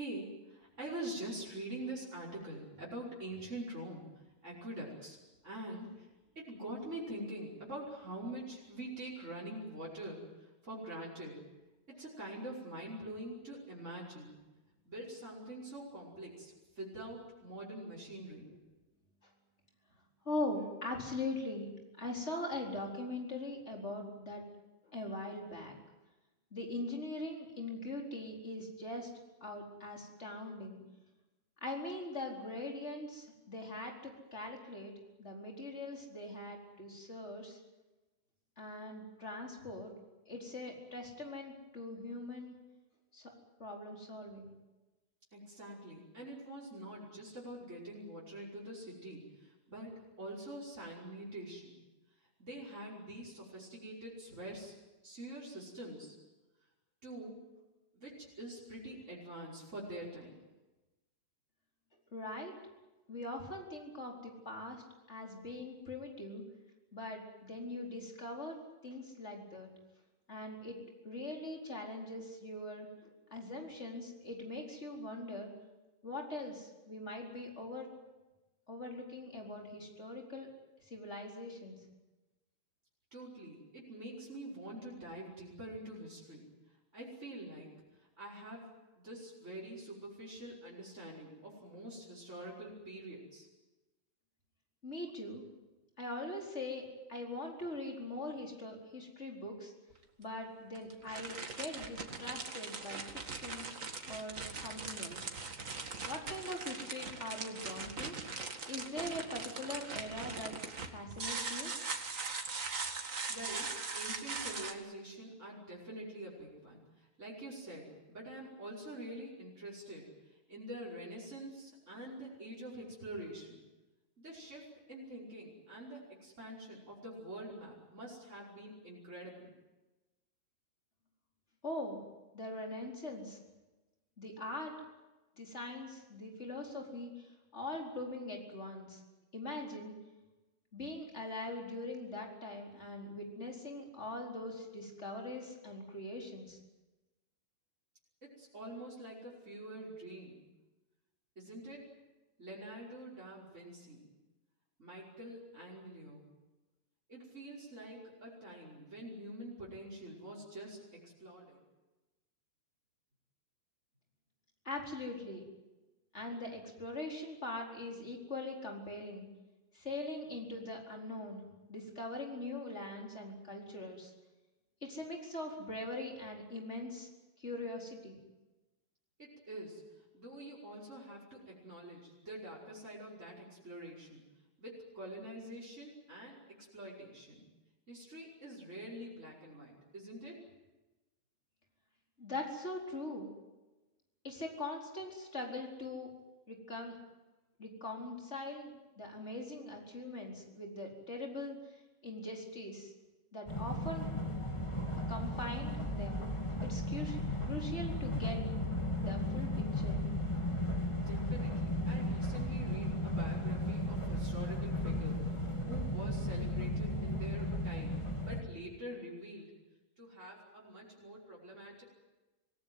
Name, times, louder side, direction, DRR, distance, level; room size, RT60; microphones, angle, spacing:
voice 1, 0.0-4.1 4.4-5.2 5.4-6.1 6.4-11.4 12.0-14.3 14.9-18.5 45.3-49.9 50.2-51.8 52.4-54.7 55.0-56.1 57.0-57.4 57.9-60.3 83.1-86.5 86.9-87.7 88.2-88.7 89.0-93.5 113.3-120.1 120.5-123.6 124.2-124.6 124.9-129.5 148.2-150.4 151.4-151.8 152.4-154.0 154.8-156.2 157.1-161.6 179.2-179.8 180.1-184.2 184.6-187.4 187.9-190.5 210.9-219.5 220.0-221.8, right 1 dB, 65° right, -5 dB, 6.0 m, -46 dB
voice 2, 20.2-21.7 22.0-24.4 24.9-25.8 26.5-29.1 29.4-30.8 31.6-34.9 35.2-37.6 38.6-39.9 40.3-42.5 43.1-43.3 43.6-44.5 62.1-62.5 63.1-64.8 65.1-66.4 66.9-68.6 68.8-69.7 70.3-70.8 71.0-75.5 76.0-77.9 78.7-80.5 80.9-81.8 94.8-95.4 96.0-99.7 100.2-103.7 104.0-105.3 106.1-108.2 108.6-110.6 110.9-111.7 131.6-132.0 132.3-133.4 134.2-134.7 135.4-139.0 139.3-139.9 140.7-146.6 164.6-165.5 166.1-169.3 169.7-171.4 171.7-174.1 174.8-177.1 177.4-178.2 192.2-193.3 194.2-196.1 196.5-197.0 197.6-201.6 202.0-202.9 203.3-204.1 205.1-206.3 206.6-208.6 209.0-210.0, left 2 dB, 60° left, 1 dB, 4.9 m, -42 dB
sound 1, 99.9-100.0 100.7-114.7, right 4 dB, 85° right, 2.4 m, -41 dB
sound 2, 203.5-218.4, left 1 dB, 25° left, 3.2 m, -35 dB
26.0 x 17.5 x 9.5 m, 1.1 s
omnidirectional pair, 1.3 m